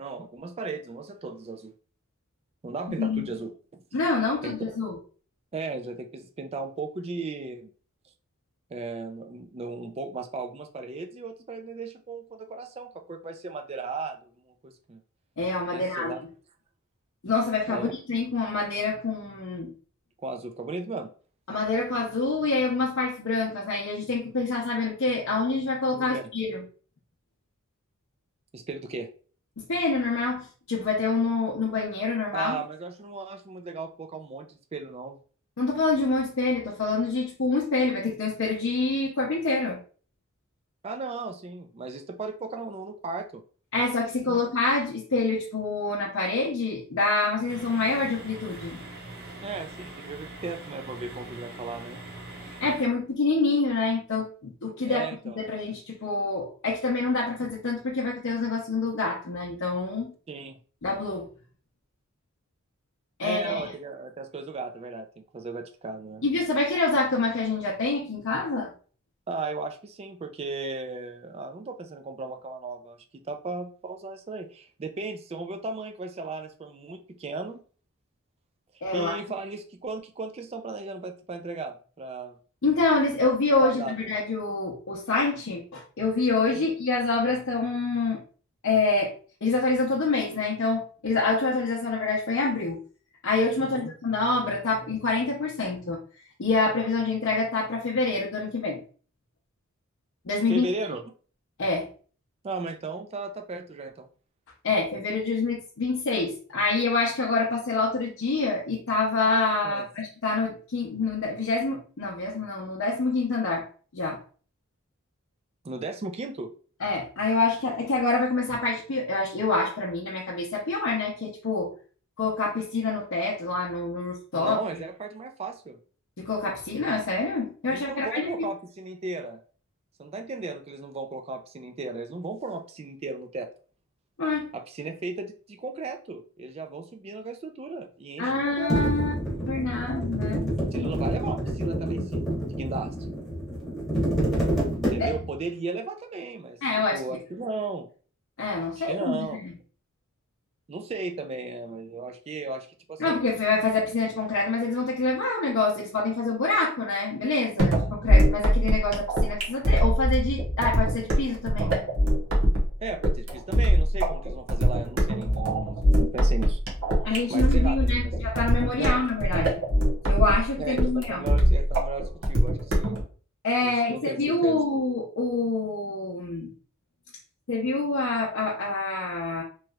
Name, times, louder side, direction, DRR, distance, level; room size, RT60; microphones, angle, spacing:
voice 1, 0.0-1.7 2.6-3.8 4.4-4.8 5.5-7.7 8.7-15.0 15.7-16.2 17.7-17.9 20.2-21.1 25.9-26.2 28.5-29.1 32.3-35.2 40.8-43.4 44.2-44.4 49.4-52.0 54.9-55.4 60.3-60.6 63.2-66.2 69.3-77.6 78.9-82.4 83.6-83.9 86.5-86.7 93.6-93.9 100.5-101.0 102.4-104.1 109.6-109.9 115.6-116.5 124.3-125.8 127.7-129.4 130.0-133.5 134.5-138.9 140.7-143.0 144.9-146.6 146.9-147.9 148.8-149.4 150.7-153.2 162.8-166.6 167.3-168.1 168.8-169.0 170.6-173.0 173.6-174.6, right 3 dB, 30° right, 6 dB, 0.3 m, -36 dB
voice 2, 3.9-4.9 15.4-16.1 17.2-19.7 21.5-26.6 29.6-32.6 35.6-39.8 43.7-48.8 52.4-55.1 55.4-60.1 60.8-61.3 63.2-63.6 66.2-68.7 78.8-79.2 82.6-88.2 88.6-89.1 89.4-92.8 93.2-96.0 96.4-98.8 100.2-100.7 101.6-101.9 104.6-113.7 113.9-114.2 116.8-121.7 122.2-124.8 126.2-128.5 134.2-134.5 138.2-139.1 139.4-140.9 145.0-145.1 146.6-147.0 148.4-149.3 153.0-161.8 167.0-169.6 170.0-171.2 173.4-176.5 177.5-179.4, left 3 dB, 70° left, -3 dB, 0.6 m, -26 dB
sound 1, 47.5-52.9, right 2 dB, 45° right, 0.7 m, -42 dB
sound 2, 138.7-145.4, equal, ahead, 1.1 m, -28 dB
sound 3, 157.6-173.0, equal, 75° right, 0.9 m, -22 dB
3.0 x 2.8 x 2.3 m, 0.40 s
head